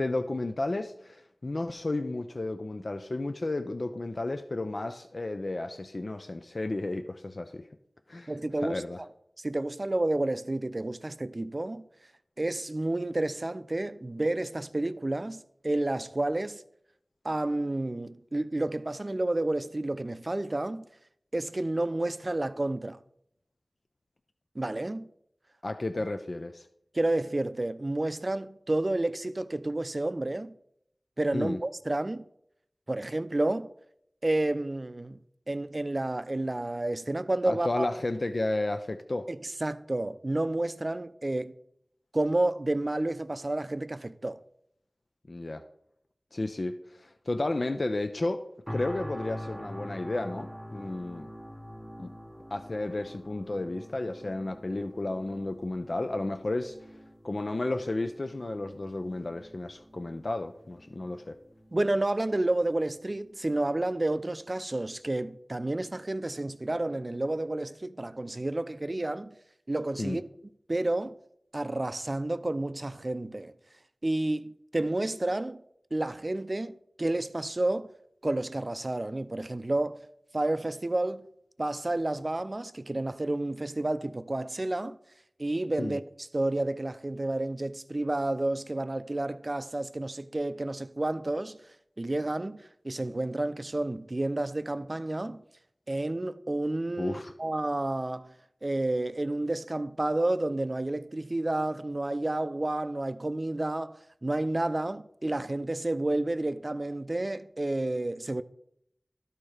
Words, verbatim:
De documentales, no soy mucho de documentales. Soy mucho de documentales, pero más eh, de asesinos en serie y cosas así. Si te gusta, si te gusta el Lobo de Wall Street y te gusta este tipo, es muy interesante ver estas películas en las cuales um, lo que pasa en el Lobo de Wall Street, lo que me falta es que no muestran la contra. ¿Vale? ¿A qué te refieres? Quiero decirte, muestran todo el éxito que tuvo ese hombre, pero no mm. muestran, por ejemplo, eh, en, en, la, en la escena cuando a va... A toda la gente que afectó. Exacto. No muestran eh, cómo de mal lo hizo pasar a la gente que afectó. Ya. Yeah. Sí, sí. Totalmente. De hecho, creo que podría ser una buena idea, ¿no? Mm. hacer ese punto de vista, ya sea en una película o en un documental. A lo mejor es, como no me los he visto, es uno de los dos documentales que me has comentado, no, no lo sé. Bueno, no hablan del Lobo de Wall Street, sino hablan de otros casos que también esta gente se inspiraron en el Lobo de Wall Street para conseguir lo que querían, lo consiguieron, mm. pero arrasando con mucha gente. Y te muestran la gente qué les pasó con los que arrasaron. Y, por ejemplo, Fire Festival pasa en las Bahamas, que quieren hacer un festival tipo Coachella y vender la mm. historia de que la gente va a ir en jets privados, que van a alquilar casas, que no sé qué, que no sé cuántos, y llegan y se encuentran que son tiendas de campaña en un, uh, eh, en un descampado donde no hay electricidad, no hay agua, no hay comida, no hay nada, y la gente se vuelve directamente... Eh, se vuelve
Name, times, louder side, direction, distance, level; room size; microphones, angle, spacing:
voice 1, 0.0-7.7 8.1-8.3 8.6-9.0 25.6-26.7 31.3-31.6 37.5-39.3 45.3-45.6 46.3-48.4 48.7-51.3 52.0-52.1 52.5-56.9 57.2-61.4 70.0-70.2 85.8-86.0 97.0-97.3, left 2 dB, 55° left, 0.5 m, -32 dB
voice 2, 8.3-8.8 9.4-11.8 12.4-16.6 17.2-20.9 21.3-23.0 24.6-25.1 26.9-30.5 31.2-32.2 32.9-33.7 34.2-35.2 35.5-37.9 39.3-41.5 42.1-44.4 61.7-69.3 69.7-70.2 70.7-71.2 71.5-73.5 74.0-75.6 75.9-77.9 78.2-80.0 80.3-81.3 81.6-85.0 85.4-91.6 92.0-95.4 95.9-98.3 98.6-108.4, right 2 dB, 40° right, 0.5 m, -30 dB
sound 1, 48.7-63.7 64.2-64.3, equal, 5° left, 0.8 m, -45 dB
12.5 x 4.5 x 4.9 m
wide cardioid pair, 65°, 0 cm